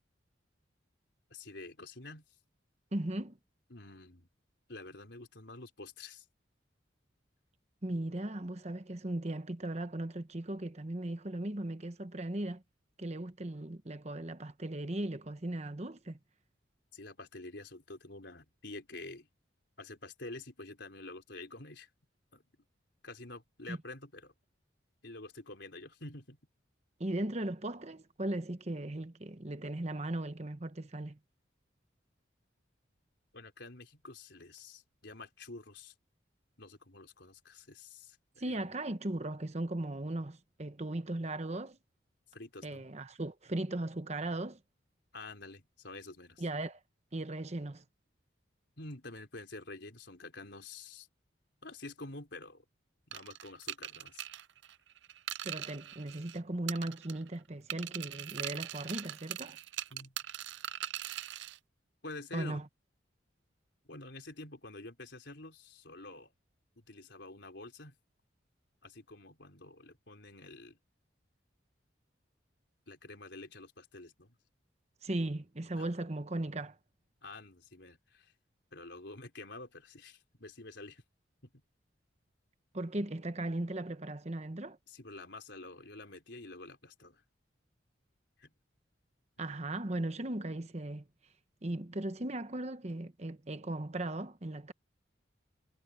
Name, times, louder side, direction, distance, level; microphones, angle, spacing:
voice 1, 1.3-2.2 3.7-4.3 4.7-6.2 16.9-19.3 19.8-21.9 22.3-22.4 23.0-24.3 25.0-26.4 33.3-35.9 36.6-38.7 42.3-42.9 45.1-46.4 48.8-51.1 51.6-52.6 53.1-54.2 59.9-60.1 62.0-62.6 63.9-66.3 66.8-68.0 68.8-70.8 72.9-74.3 75.8-75.9 77.2-78.3 78.7-81.0 84.9-87.2 88.4-88.5, left 2 dB, 65° left, 4.3 m, -48 dB
voice 2, 2.9-3.4 7.8-12.6 13.0-16.2 23.7-23.8 27.0-31.2 38.4-41.8 42.6-44.6 46.4-46.8 47.1-47.8 55.4-59.6 62.3-62.6 75.0-76.8 82.7-84.8 89.4-91.1 91.6-94.7, right 1 dB, 35° right, 1.1 m, -37 dB
sound 1, 53.1-56.4 56.7-57.3 57.7-61.6, right 12 dB, 70° right, 0.5 m, -41 dB
head